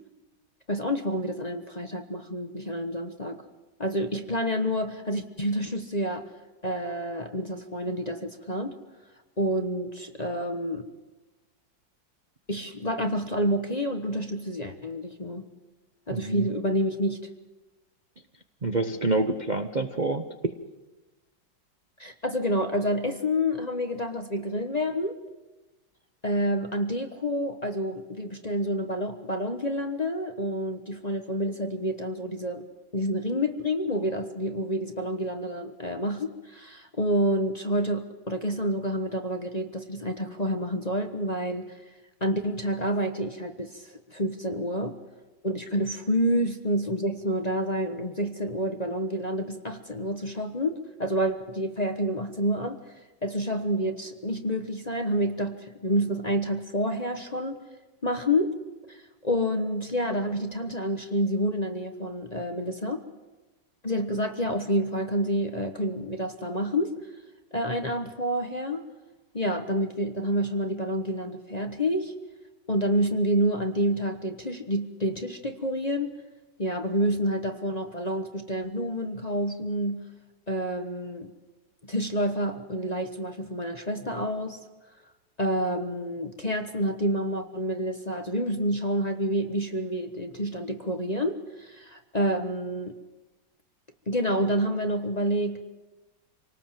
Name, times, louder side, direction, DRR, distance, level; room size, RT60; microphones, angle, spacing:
voice 1, 0.7-3.4 3.8-6.2 6.6-8.7 9.4-10.9 12.5-15.4 16.1-17.2 22.0-25.2 26.2-32.6 32.9-41.7 42.2-44.9 45.4-52.8 53.2-57.6 58.0-58.5 58.9-63.0 63.8-66.9 67.5-68.8 69.3-72.1 72.7-76.1 76.6-80.0 80.5-81.3 81.8-84.6 85.4-92.9 94.1-95.6, equal, 25° left, 6 dB, 1.1 m, -28 dB
voice 2, 16.1-16.5 18.6-20.2, right 2 dB, 35° right, 5 dB, 0.8 m, -27 dB
27.5 x 19.0 x 7.5 m, 1.2 s
omnidirectional pair, 2.0 m